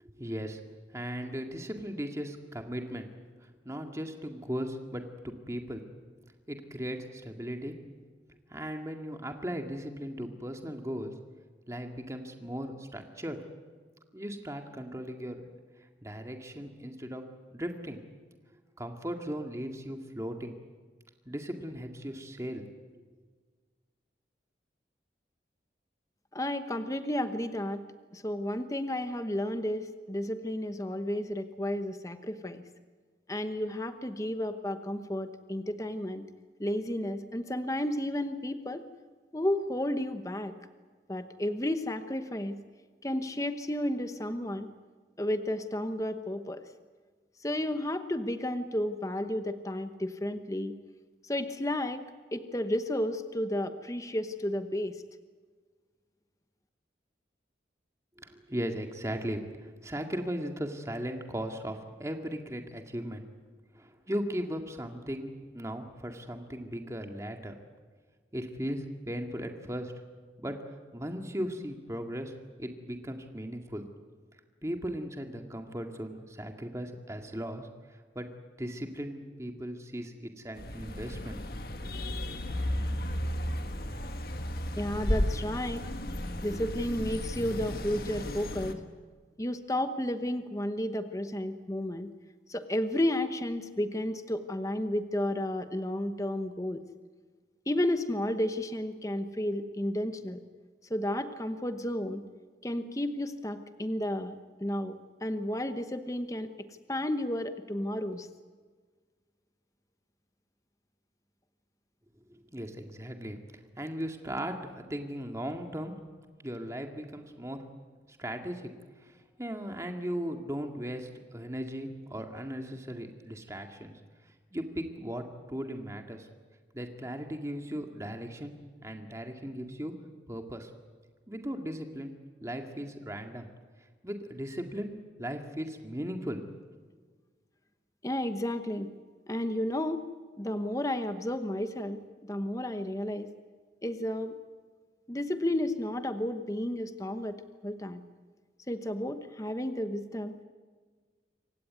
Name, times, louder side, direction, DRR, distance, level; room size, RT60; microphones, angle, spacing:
voice 1, 0.0-0.6 0.9-5.8 6.5-7.8 8.5-11.2 11.7-13.4 14.1-18.0 18.8-20.6 21.3-22.7 58.2-63.3 63.7-67.6 68.3-69.9 70.4-70.6 70.9-72.3 72.6-73.9 74.6-78.3 78.6-81.4 112.3-113.4 113.8-115.9 116.4-117.6 118.2-118.7 119.0-124.0 124.5-126.3 126.7-128.5 128.8-129.9 130.3-130.7 131.3-132.1 132.4-133.5 134.0-134.9 135.2-136.4, equal, 15° right, 4 dB, 2.0 m, -37 dB
voice 2, 26.3-27.8 28.1-32.6 33.3-36.3 36.6-38.8 39.3-40.6 41.1-42.6 43.0-44.7 45.2-46.6 47.4-50.7 51.2-52.0 52.3-54.9 84.8-85.9 86.4-88.8 89.4-92.1 92.5-96.8 97.7-100.4 100.9-102.2 102.6-105.0 105.2-106.5 106.9-108.3 138.0-138.9 139.3-140.1 140.4-143.3 143.8-144.4 145.1-147.4 147.6-148.0 148.7-150.3, left 1 dB, 20° left, 9 dB, 1.0 m, -32 dB
sound 1, 80.6-88.7, left 1 dB, 55° left, 1.7 m, -34 dB
27.5 x 16.5 x 9.5 m, 1.5 s
head